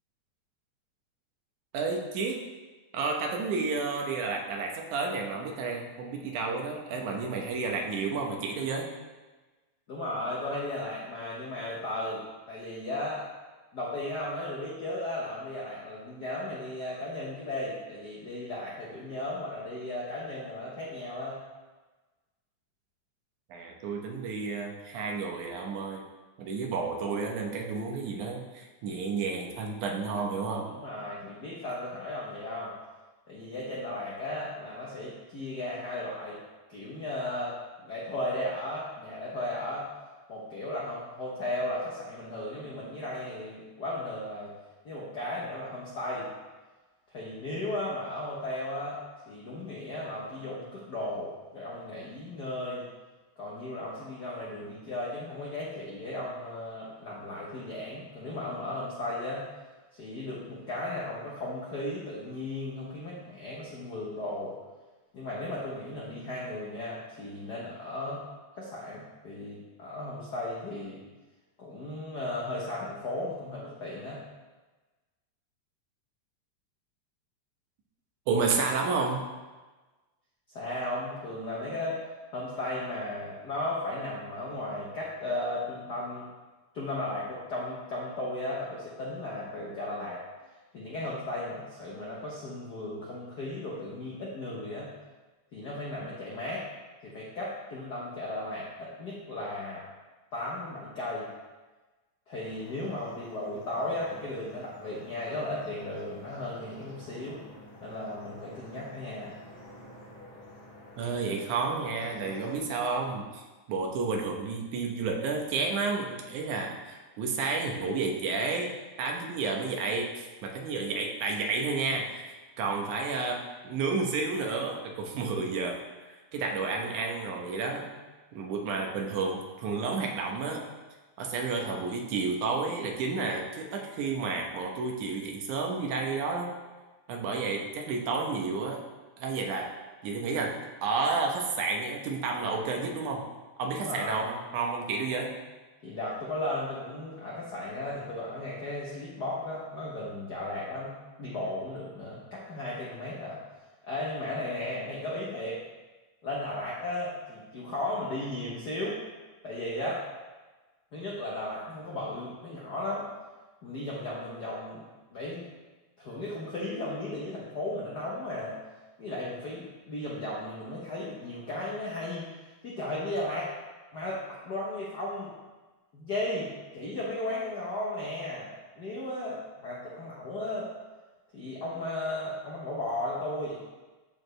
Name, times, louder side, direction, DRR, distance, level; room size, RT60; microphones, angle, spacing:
voice 1, 1.7-2.4 2.9-8.9 23.5-26.0 26.4-30.7 78.3-79.2 111.0-113.4 113.7-118.7 119.0-122.2 122.6-127.9 128.3-130.6 131.2-136.5 137.1-138.8 139.2-139.7 140.0-140.5 140.8-143.2 143.6-145.3, right 4 dB, 90° right, 1 dB, 2.5 m, -31 dB
voice 2, 9.9-13.3 13.7-21.4 30.7-32.8 33.3-36.4 36.7-39.9 40.3-44.5 44.8-46.3 47.1-52.9 53.4-59.5 59.9-64.6 65.1-68.2 68.6-71.0 71.6-74.2 80.5-82.0 82.3-86.3 86.7-90.2 90.7-94.9 95.5-96.7 97.0-99.9 100.3-101.3 102.3-107.4 107.8-109.3 143.8-144.3 145.8-153.4 153.8-155.6 156.2-159.0 159.4-160.0 160.9-163.1 163.6-164.8 165.1-165.5 166.0-168.6 169.0-173.5 173.9-175.3 175.9-180.7 181.3-183.6, left 1 dB, 70° left, -5 dB, 0.9 m, -35 dB
sound 1, 102.4-112.6, left 1 dB, 55° left, 2.4 m, -50 dB
13.0 x 4.6 x 3.2 m, 1.2 s
omnidirectional pair, 3.4 m